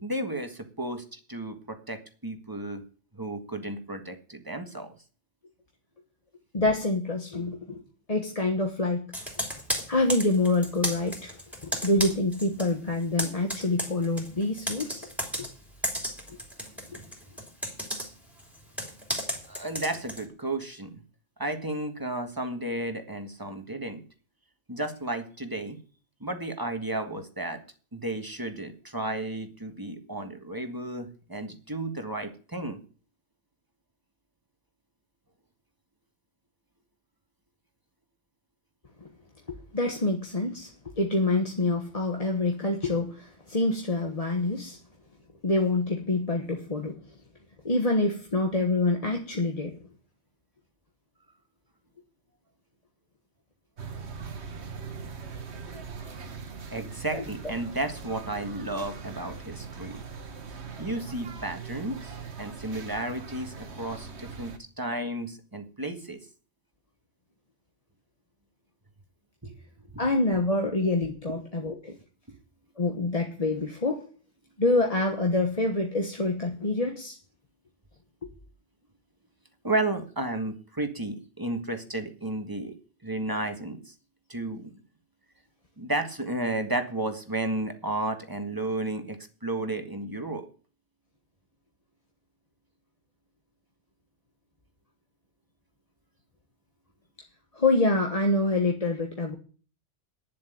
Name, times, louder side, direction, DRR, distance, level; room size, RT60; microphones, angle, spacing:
voice 1, 0.0-2.8 3.1-4.9 16.8-17.4 19.5-20.9 21.4-24.0 24.7-25.8 26.2-27.6 27.9-32.8 56.7-60.0 60.8-66.2 69.4-69.5 69.8-69.9 71.3-71.7 79.6-82.7 83.0-83.9 84.3-84.7 85.8-90.5, right 2 dB, 20° right, 6 dB, 1.6 m, -33 dB
voice 2, 6.5-7.8 8.1-9.0 9.9-15.1 15.4-15.5 16.3-16.4 39.0-39.1 39.5-40.7 41.0-44.8 45.4-47.0 47.6-49.8 57.1-57.2 70.0-72.0 72.8-74.0 74.6-77.2 97.5-99.4, left 2 dB, 35° left, 3 dB, 1.3 m, -26 dB
Computer keyboard, 9.1-12.7 13.0-20.3, equal, ahead, 3.3 m, -34 dB
sound 1, 53.8-64.6, right 5 dB, 70° right, 1.5 m, -41 dB
10.0 x 7.6 x 9.3 m, 0.40 s
omnidirectional pair, 1.1 m